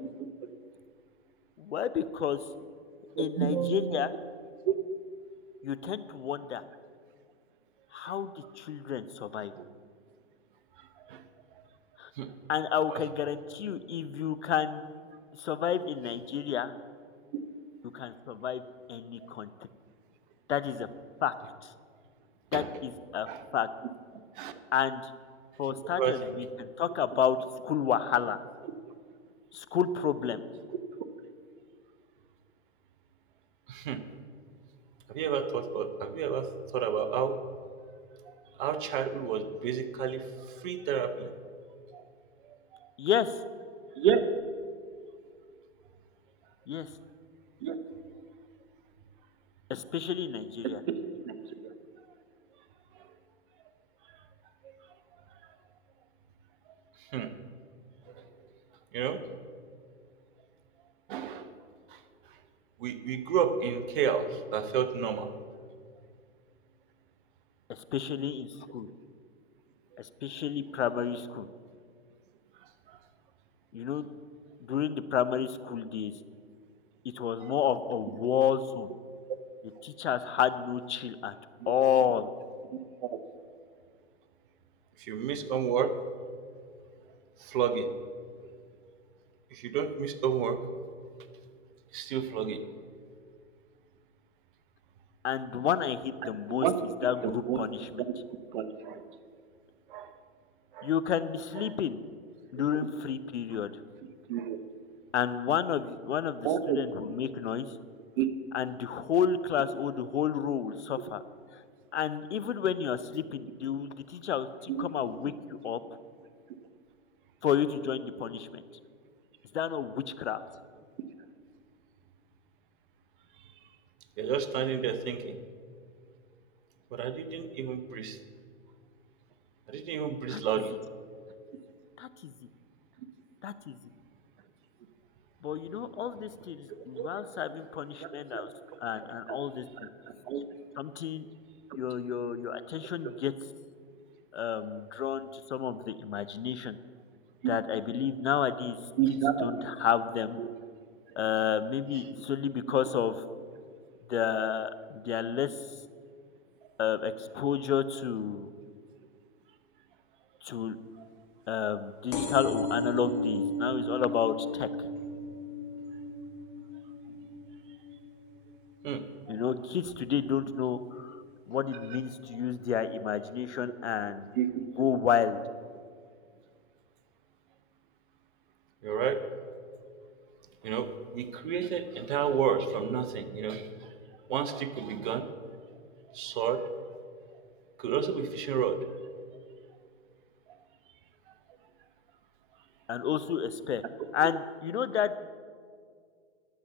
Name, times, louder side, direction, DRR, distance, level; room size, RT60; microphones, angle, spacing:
voice 1, 1.6-2.4 3.2-4.1 5.6-6.6 7.9-9.5 12.0-12.1 12.5-14.8 15.4-16.7 17.9-18.6 18.9-19.5 20.5-20.9 21.2-21.3 22.5-23.3 23.5-23.7 24.7-25.1 25.6-27.4 27.6-28.4 29.5-30.4 43.0-43.4 46.7-46.9 49.7-50.8 67.7-68.9 70.0-71.5 73.7-74.1 74.7-76.1 77.1-78.9 79.8-81.3 81.7-82.3 95.2-96.7 97.0-98.0 100.8-102.0 102.5-103.7 105.1-106.5 106.8-107.7 108.5-111.2 111.9-115.3 115.6-115.8 117.4-118.6 119.5-120.4 130.3-130.4 132.0-132.3 133.4-133.8 135.4-138.5 138.8-139.6 140.8-141.3 141.7-143.3 144.3-146.8 147.5-148.8 149.4-150.4 151.2-153.1 154.1-155.5 156.8-158.5 160.4-160.8 161.5-164.9 169.3-171.2 171.5-174.3 174.8-175.4 192.9-193.8 194.1-195.2, left 8 dB, 75° left, 14 dB, 0.7 m, -30 dB
voice 2, 3.1-4.1 4.7-4.8 8.0-8.2 9.5-9.6 10.8-11.2 11.6-11.7 12.1-12.3 12.9-13.0 17.3-17.4 22.5-22.7 23.3-23.5 24.3-24.5 25.6-26.3 33.7-34.0 35.1-37.4 38.3-41.3 41.9-42.0 42.4-42.9 44.0-44.2 47.6-47.8 50.9-51.4 51.6-51.7 54.6-54.7 57.0-57.3 58.1-58.2 58.9-59.2 61.1-61.5 61.9-62.0 62.8-65.3 72.9-73.0 77.4-77.5 79.3-79.4 81.6-81.7 82.7-83.2 85.0-85.9 87.4-87.9 89.5-90.6 91.9-92.6 96.2-96.3 96.6-96.7 97.2-97.6 98.5-99.0 99.9-100.2 100.7-100.9 101.5-101.7 104.3-104.6 106.4-107.1 108.2-108.3 114.7-114.8 124.2-125.4 126.9-128.2 129.7-130.8 136.9-137.1 138.0-139.4 139.8-139.9 140.3-140.4 147.4-147.5 149.0-149.5 150.4-150.5 151.1-151.2 152.7-152.8 161.0-161.1 163.0-163.1 168.8-169.4 174.3-174.9 178.8-179.2 180.6-183.9 184.3-185.2 186.1-186.7 187.8-188.8 194.0-194.1, right 8 dB, 45° right, 10 dB, 0.9 m, -31 dB
griddle - baking plate - backblech, 162.1-169.3 169.8-170.3 171.2-171.3 171.5-171.6 171.8-171.9, left 2 dB, 45° left, 2.1 m, -35 dB
11.5 x 7.0 x 7.0 m, 2.1 s
hypercardioid pair, 120°, 35 cm